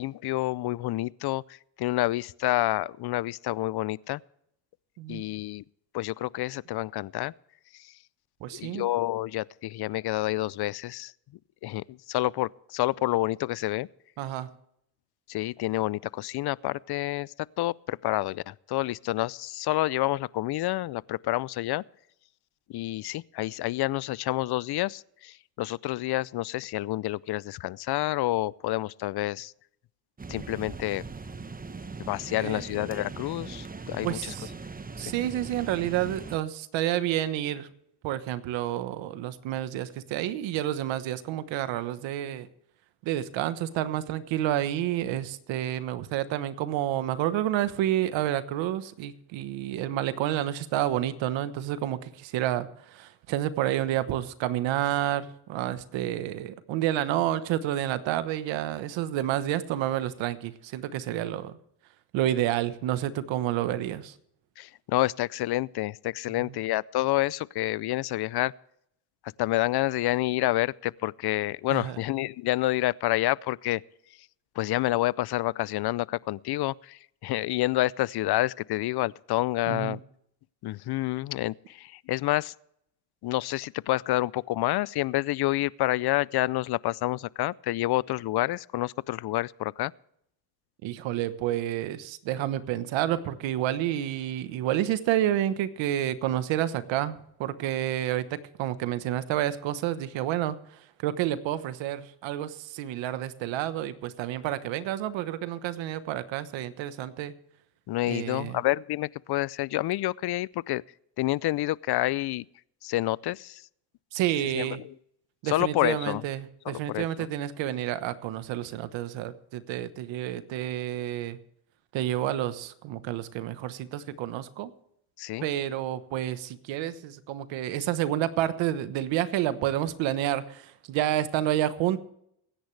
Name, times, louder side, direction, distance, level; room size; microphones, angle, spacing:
voice 1, 0.0-4.2 5.1-5.6 5.9-7.3 7.7-7.9 8.5-11.1 11.6-13.9 15.3-21.8 22.7-29.5 30.3-31.0 32.1-34.3 35.0-35.1 36.1-36.2 64.6-68.5 69.4-73.8 74.6-80.0 80.6-82.5 83.2-89.9 107.9-110.8 111.2-112.4 112.8-113.6 114.6-114.9 115.4-116.2 116.7-117.3 125.2-125.5, left 17 dB, 60° left, 0.5 m, -28 dB
voice 2, 8.4-8.9 14.2-14.5 32.3-32.6 34.0-34.5 35.0-37.7 38.0-42.5 43.0-61.6 62.1-64.1 66.4-66.5 71.7-72.0 79.7-80.0 90.8-107.3 108.1-108.6 114.1-114.8 115.4-121.4 121.9-124.7 125.4-132.0, right 12 dB, 90° right, 1.2 m, -29 dB
sound 1, 30.2-36.4, right 4 dB, 20° right, 1.0 m, -40 dB
24.0 x 10.5 x 3.3 m
cardioid pair, 80°, 44 cm